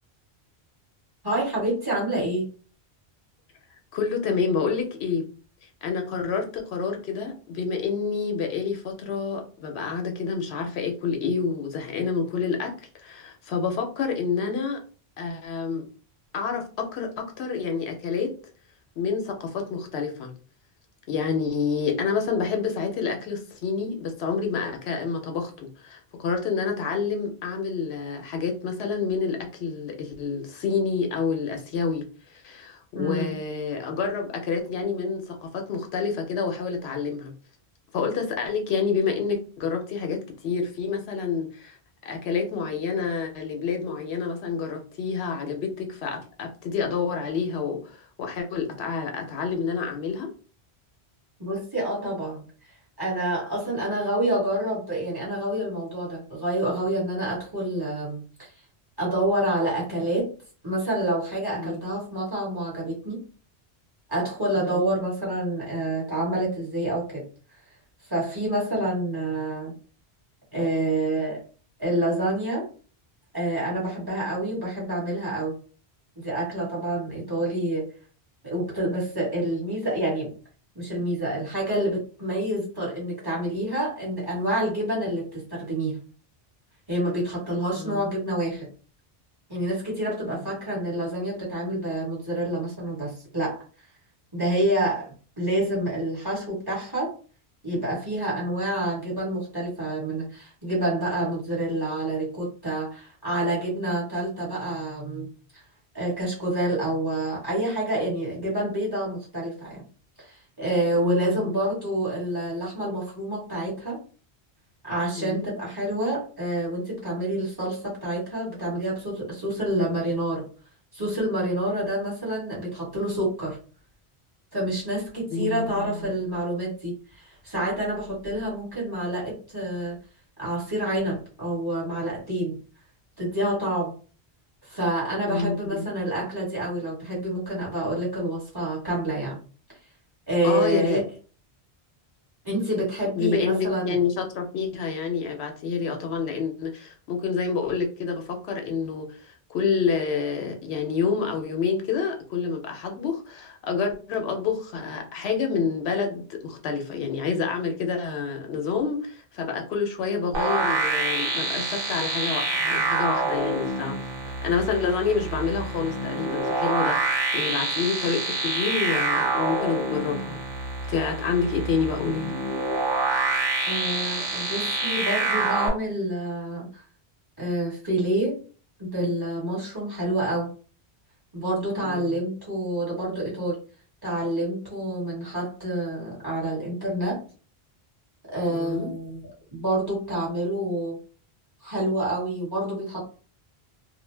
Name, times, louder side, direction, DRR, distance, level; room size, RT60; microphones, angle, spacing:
voice 1, 1.2-2.4 32.9-33.3 51.4-52.4 53.0-58.5 59.0-60.3 60.6-63.2 64.1-67.2 68.1-69.7 70.5-71.4 71.8-72.7 73.3-75.5 76.1-77.9 78.4-80.3 80.7-86.0 86.9-88.7 89.5-93.6 94.3-95.1 95.4-97.1 97.6-105.3 105.5-105.6 105.9-109.8 110.2-114.0 114.8-120.4 120.9-123.6 124.5-129.9 130.4-132.6 133.2-133.9 134.6-139.4 140.3-141.0 142.4-144.0 173.7-176.8 177.4-178.4 178.8-180.5 181.3-183.6 184.0-187.2 188.3-191.0 191.6-193.1, right 1 dB, 20° right, -6 dB, 1.2 m, -28 dB
voice 2, 3.9-5.3 5.8-14.8 15.2-15.8 16.3-18.3 19.0-20.3 21.1-37.3 37.9-41.8 42.0-50.3 61.6-61.8 64.6-64.8 87.8-88.1 90.2-90.5 111.0-111.6 115.2-115.5 125.3-126.1 135.2-135.8 140.4-141.0 143.2-164.0 164.4-170.4 170.9-172.3 181.8-182.2 188.5-188.9, left 5 dB, 75° left, 3 dB, 0.8 m, -28 dB
agressive bass, 160.3-175.7, right 3 dB, 60° right, 1.0 m, -27 dB
2.5 x 2.1 x 3.2 m, 0.39 s
omnidirectional pair, 1.1 m